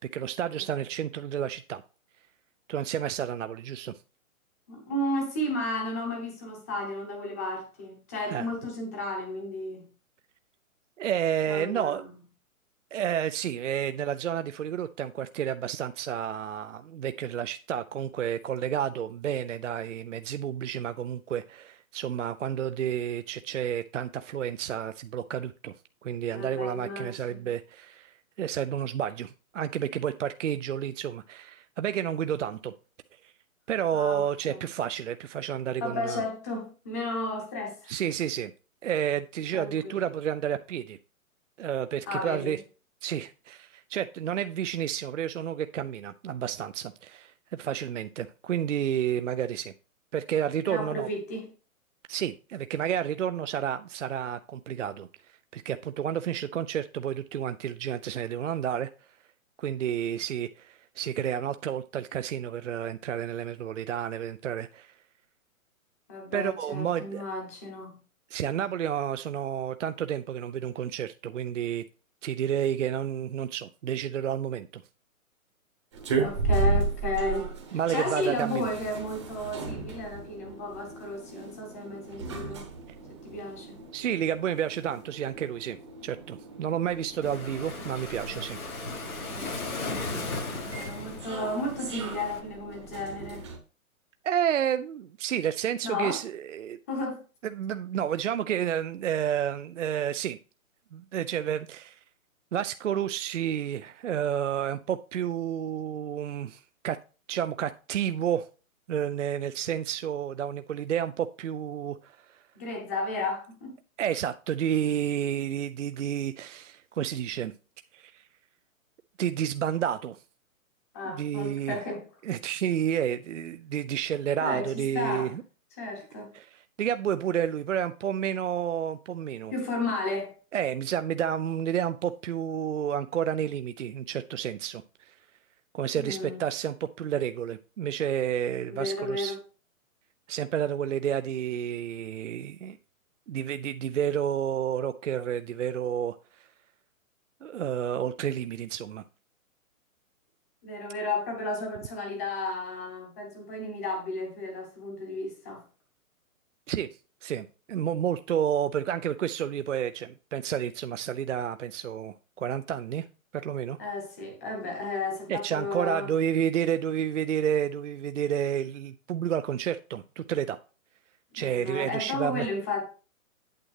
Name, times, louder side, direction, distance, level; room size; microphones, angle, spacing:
voice 1, 0.1-1.8 2.7-4.0 8.3-8.5 11.0-12.0 12.9-25.7 26.0-32.7 33.2-33.3 33.7-36.2 37.9-38.5 38.8-41.0 41.6-42.6 43.0-49.7 50.1-51.1 52.1-55.1 55.5-58.9 59.6-64.9 66.3-67.2 68.3-71.8 72.2-74.8 77.7-78.7 83.9-88.6 94.2-96.8 97.4-100.4 100.9-102.0 102.5-107.0 107.3-108.5 108.9-112.4 114.0-117.5 117.9-118.2 119.2-120.2 121.1-121.8 122.2-125.4 126.3-129.5 130.5-135.1 135.7-139.4 140.3-142.8 143.3-146.5 147.4-149.0 156.7-156.9 157.2-163.1 163.3-163.8 165.3-170.6 171.3-172.5, right 9 dB, 60° right, 0.5 m, -30 dB
voice 2, 4.7-9.9 11.5-12.1 26.3-27.5 33.9-34.6 35.8-37.9 39.5-40.0 42.1-42.6 50.6-51.5 66.1-68.0 76.2-77.5 77.9-82.7 83.1-83.8 89.2-89.6 90.7-93.5 95.8-96.2 96.9-97.2 112.6-113.7 120.9-122.0 124.4-125.4 125.8-126.3 129.5-130.3 135.9-136.4 138.7-139.4 150.6-155.6 163.8-166.1 171.4-172.8, left 2 dB, 10° left, 0.8 m, -33 dB
sound 1, 75.9-93.6, right 3 dB, 20° right, 0.9 m, -35 dB
Waves surf, 87.2-92.4, left 3 dB, 85° left, 4.5 m, -36 dB
8.7 x 7.6 x 3.3 m
hypercardioid pair, 170°, 42 cm